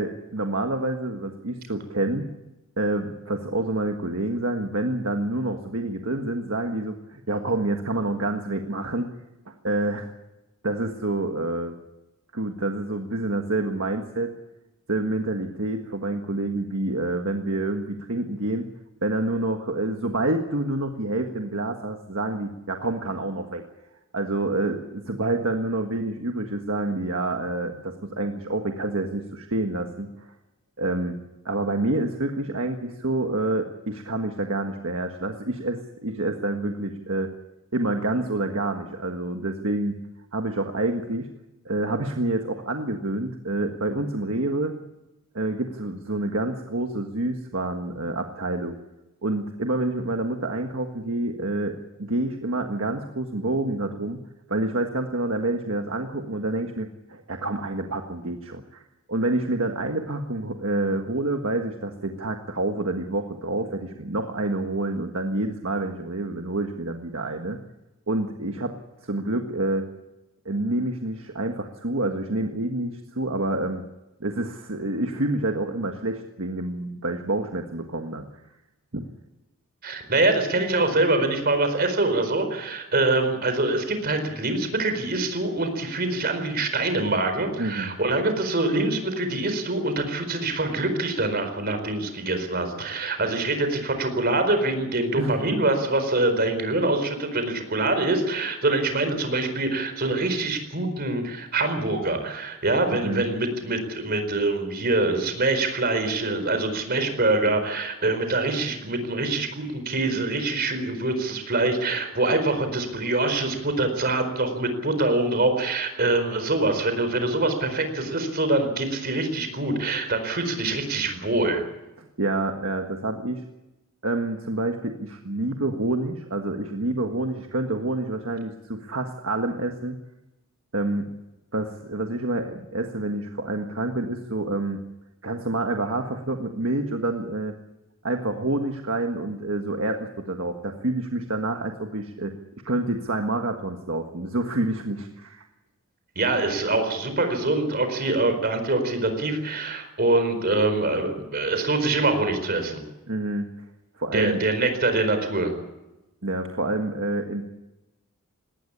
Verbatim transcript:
Normalerweise, was ich so kenne, äh, was auch so meine Kollegen sagen, wenn dann nur noch so wenige drin sind, sagen die so, ja komm, jetzt kann man noch ganz wegmachen. Äh, das ist so, äh, gut, das ist so ein bisschen dasselbe Mindset, selbe Mentalität von meinen Kollegen, wie äh, wenn wir irgendwie trinken gehen. Wenn dann nur noch, äh, sobald du nur noch die Hälfte im Glas hast, sagen die, ja komm, kann auch noch weg. Also äh, sobald dann nur noch wenig übrig ist, sagen die, ja, äh, das muss eigentlich auch weg, kannst du jetzt nicht so stehen lassen. Ähm, aber bei mir ist wirklich eigentlich so, äh, ich kann mich da gar nicht beherrschen. Also ich esse ich ess dann wirklich äh, immer ganz oder gar nicht. Also deswegen habe ich auch eigentlich, äh, habe ich mir jetzt auch angewöhnt, äh, bei uns im Rewe äh, gibt es so, so eine ganz große Süßwarenabteilung. Äh, Und immer wenn ich mit meiner Mutter einkaufen gehe, äh, gehe ich immer einen ganz großen Bogen da drum, weil ich weiß ganz genau, dann werde ich mir das angucken und dann denke ich mir, ja komm, eine Packung geht schon. Und wenn ich mir dann eine Packung äh, hole, weiß ich, dass den Tag drauf oder die Woche drauf werde ich mir noch eine holen und dann jedes Mal, wenn ich im Rewe bin, hole ich mir dann wieder eine. Und ich habe zum Glück, äh, nehme ich nicht einfach zu, also ich nehme eh nicht zu, aber ähm, es ist, ich fühle mich halt auch immer schlecht, wegen dem, weil ich Bauchschmerzen bekomme dann. Naja, das kenne ich ja auch selber, wenn ich mal was esse oder so. Ähm, also es gibt halt Lebensmittel, die isst du und die fühlen sich an wie ein Stein im Magen. Mhm. Und dann gibt es so Lebensmittel, die isst du und dann fühlst du dich voll glücklich danach, nachdem du es gegessen hast. Also ich rede jetzt nicht von Schokolade wegen dem Dopamin, was, was äh, dein Gehirn ausschüttet, wenn du Schokolade isst, sondern ich meine zum Beispiel so einen richtig guten Hamburger. Ja, wenn, wenn mit, mit, mit ähm, hier Smashfleisch, äh, also ein Smashburger, äh, mit, einer richtig, mit einem richtig guten Käse, richtig schön gewürztes Fleisch, wo einfach das Brioche ist butterzart, noch mit Butter oben drauf, äh, sowas. Wenn du, wenn du sowas Perfektes isst, so, dann geht es dir richtig gut. Dann fühlst du dich richtig wohl. Ja, äh, das habe ich. Ähm, zum Beispiel, ich liebe Honig, also ich liebe Honig, ich könnte Honig wahrscheinlich zu fast allem essen. Ähm, was, was ich immer esse, wenn ich vor allem krank bin, ist so ähm, ganz normal einfach Haferflocken mit Milch und dann äh, einfach Honig rein und äh, so Erdnussbutter drauf. Da fühle ich mich danach, als ob ich, äh, ich könnte zwei Marathons laufen, so fühle ich mich. Ja, ist auch super gesund, oxi, äh, antioxidativ und ähm, äh, es lohnt sich immer Honig zu essen. Mhm. Vor Der, allem, der Nektar der Natur. ja, vor allem äh, in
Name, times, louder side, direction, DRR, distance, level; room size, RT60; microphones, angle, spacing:
voice 1, 0.0-2.3 2.8-9.1 9.5-10.1 10.6-11.7 12.3-14.3 14.9-18.6 19.0-23.6 24.1-30.3 30.8-31.2 31.4-37.3 37.7-39.9 40.3-41.3 41.6-44.7 45.3-48.7 49.2-54.2 54.5-58.8 59.1-67.6 68.1-68.8 69.0-69.9 70.4-73.8 74.2-78.3 78.9-79.0 87.6-87.9 95.1-95.6 103.0-103.3 122.0-123.4 124.0-130.0 130.7-131.1 131.5-134.8 135.2-137.6 138.0-142.3 142.6-145.5 153.1-153.5 154.0-154.4 156.2-157.4, right 2 dB, 60° right, 4 dB, 1.6 m, -28 dB
voice 2, 79.8-121.6 146.2-152.8 154.1-155.5, right 2 dB, 45° right, 8 dB, 4.5 m, -24 dB
19.5 x 18.5 x 8.6 m, 0.96 s
head